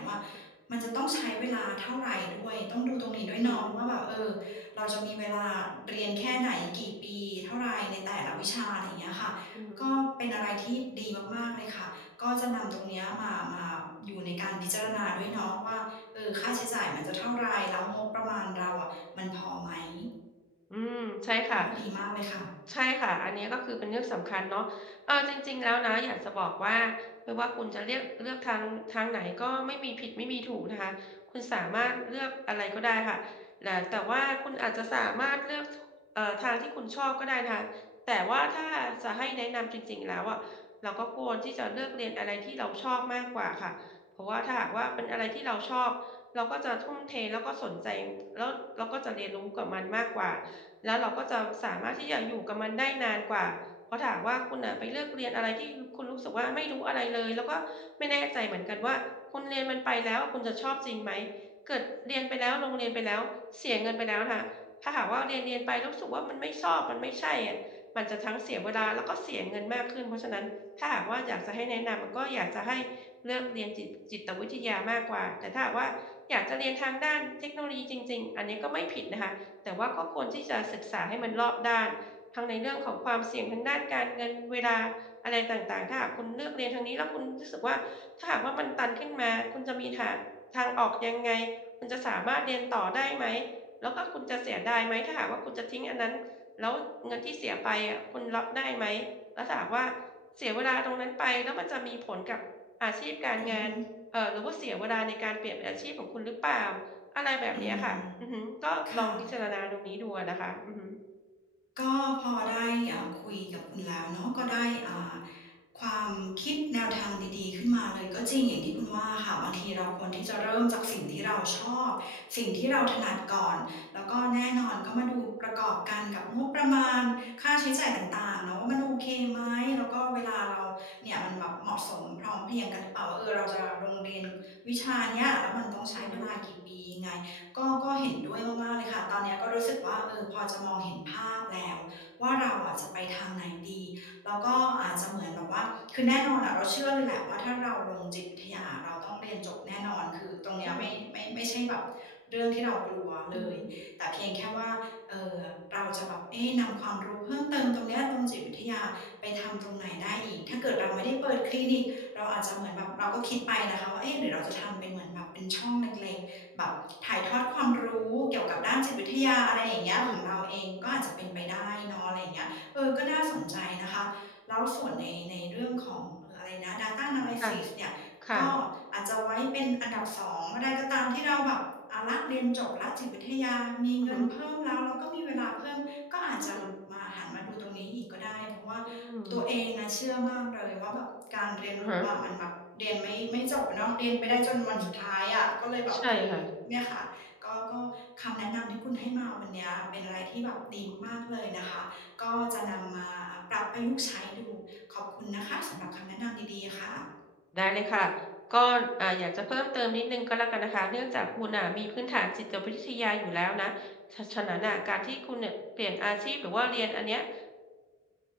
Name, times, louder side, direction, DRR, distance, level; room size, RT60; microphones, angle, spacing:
voice 1, 0.0-20.1 21.5-22.5 103.4-103.8 107.5-108.1 108.9-109.2 111.8-166.7 167.0-178.6 178.9-181.6 181.9-191.0 191.3-192.5 192.7-207.0, left 1 dB, 40° left, -2 dB, 1.0 m, -33 dB
voice 2, 3.4-3.8 9.5-9.9 20.7-21.9 22.7-35.7 36.2-53.6 53.9-59.0 59.3-61.3 61.7-63.3 63.5-64.4 64.8-70.5 70.8-79.3 79.7-84.9 85.2-90.2 90.5-91.5 91.8-93.4 93.8-96.2 96.6-99.1 99.4-99.9 100.4-102.4 102.8-103.8 104.1-106.8 107.1-111.0 136.0-136.3 150.6-150.9 153.3-153.7 170.0-170.3 177.4-177.6 178.2-178.5 184.0-184.3 186.6-186.7 188.9-189.4 191.8-192.1 194.7-194.9 195.9-196.5 207.5-217.5, left 1 dB, 5° left, 2 dB, 0.4 m, -33 dB
3.9 x 3.8 x 3.0 m, 1.4 s
head